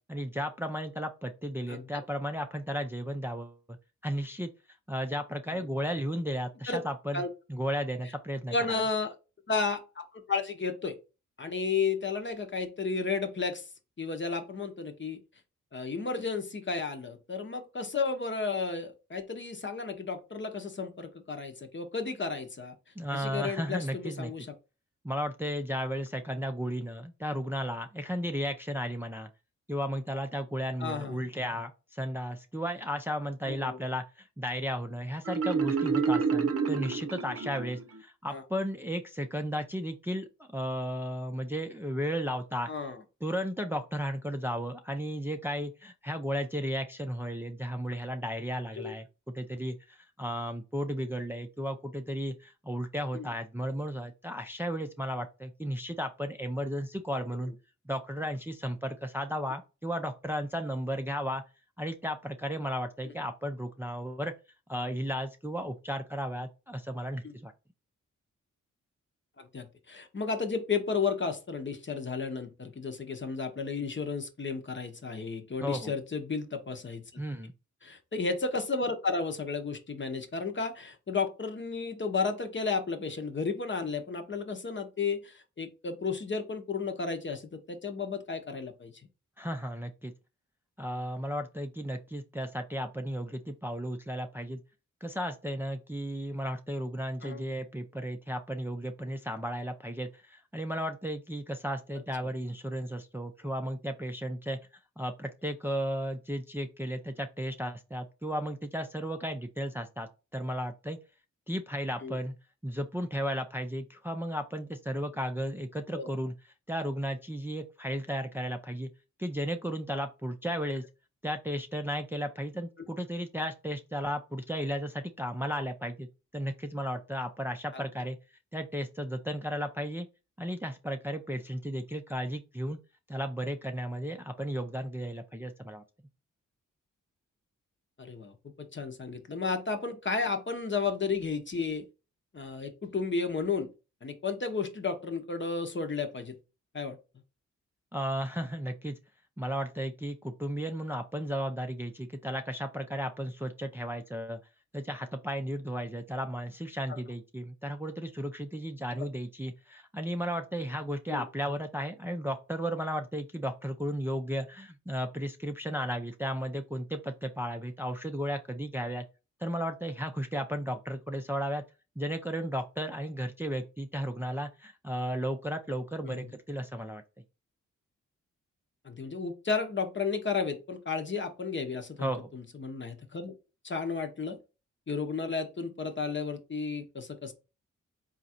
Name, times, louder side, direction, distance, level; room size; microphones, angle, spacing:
voice 1, 0.1-3.8 4.0-4.5 4.9-7.2 7.5-8.8 23.0-24.3 25.0-29.3 29.7-42.7 43.2-49.0 49.3-57.5 57.9-61.4 61.8-64.3 64.7-67.5 75.6-75.9 77.2-77.5 89.4-90.1 90.8-94.6 95.0-104.6 105.0-111.0 111.5-112.4 112.6-116.3 116.7-118.9 119.2-120.9 121.2-126.1 126.3-128.2 128.5-130.1 130.4-132.8 133.1-135.8 147.9-149.0 149.4-154.4 154.7-169.0 169.4-171.6 172.0-177.0 182.0-182.3, equal, 5° right, 0.5 m, -34 dB
voice 2, 8.5-9.1 9.5-11.0 11.4-13.6 14.0-15.2 15.7-22.7 23.1-24.5 30.8-31.2 33.5-33.8 38.3-38.4 42.7-43.0 48.8-48.9 53.1-53.2 67.2-67.3 69.4-77.2 77.8-88.9 97.2-97.4 112.0-112.2 115.9-116.1 127.7-127.8 138.0-141.8 142.3-143.7 144.0-146.4 146.7-147.0 156.9-157.0 161.1-161.2 176.0-176.3 178.8-183.3 183.6-184.4 184.9-187.3, left 4 dB, 35° left, 0.9 m, -33 dB
Marimba xylophone, 35.3-38.0, right 5 dB, 50° right, 0.7 m, -29 dB
3.8 x 2.5 x 4.2 m
cardioid pair, 55°, 31 cm